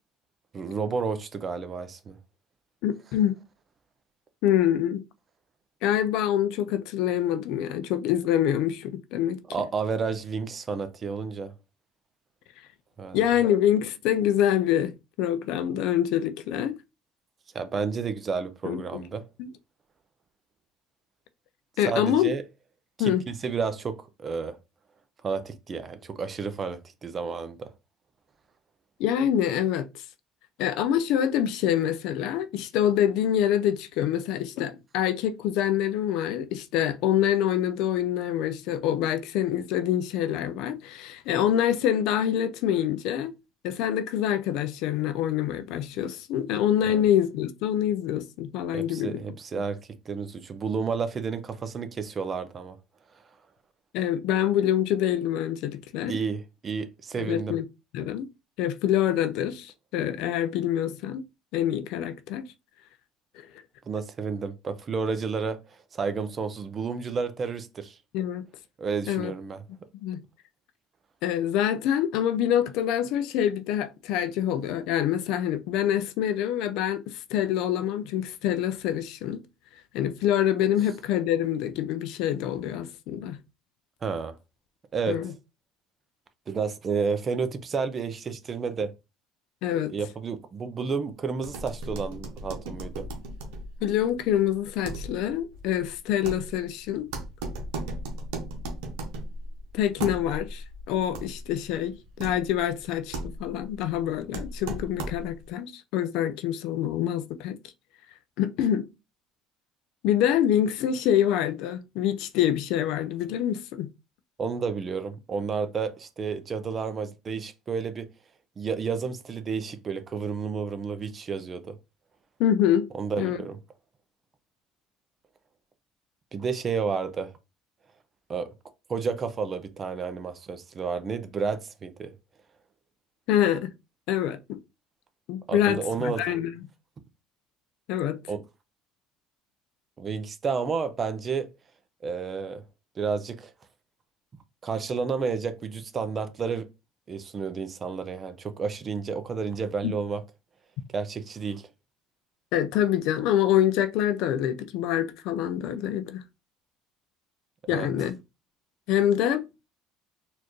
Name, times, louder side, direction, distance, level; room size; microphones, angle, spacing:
voice 1, 0.5-2.2 9.5-11.5 13.0-13.3 17.5-19.2 21.9-22.4 23.0-24.6 25.2-27.7 46.9-47.0 48.7-49.8 50.1-52.8 56.1-57.6 63.9-65.6 65.9-68.0 68.8-69.6 84.0-84.3 84.9-85.3 86.5-88.9 89.9-93.1 114.4-118.1 118.6-121.8 122.9-123.6 126.3-127.3 128.3-128.5 128.9-132.1 135.5-136.4 138.3-138.4 140.0-141.5 142.0-142.6 143.0-143.5 144.6-146.7 147.1-150.2 150.9-151.6 157.7-157.9, right 5 dB, 30° right, 0.6 m, -31 dB
voice 2, 2.8-3.4 4.4-5.0 5.8-9.4 13.1-16.8 18.6-19.0 19.4-19.5 21.8-22.3 23.0-23.2 29.0-29.9 30.6-43.3 43.6-49.2 53.9-56.2 57.2-57.6 57.9-58.3 58.6-61.2 61.5-62.4 63.4-63.5 68.1-68.5 69.1-69.3 70.0-70.2 71.2-79.4 79.9-83.4 85.1-85.3 89.6-89.9 93.8-97.1 99.7-107.6 108.4-108.9 110.0-113.9 122.4-122.9 123.2-123.4 133.3-133.7 134.1-134.6 135.3-136.5 137.9-138.2 149.8-149.9 152.5-156.2 157.7-158.2 158.9-159.7, left 10 dB, 70° left, 0.4 m, -26 dB
sound 1, 91.4-105.5, right 2 dB, 90° right, 0.9 m, -38 dB
4.3 x 2.6 x 3.0 m
cardioid pair, 125°, 0 cm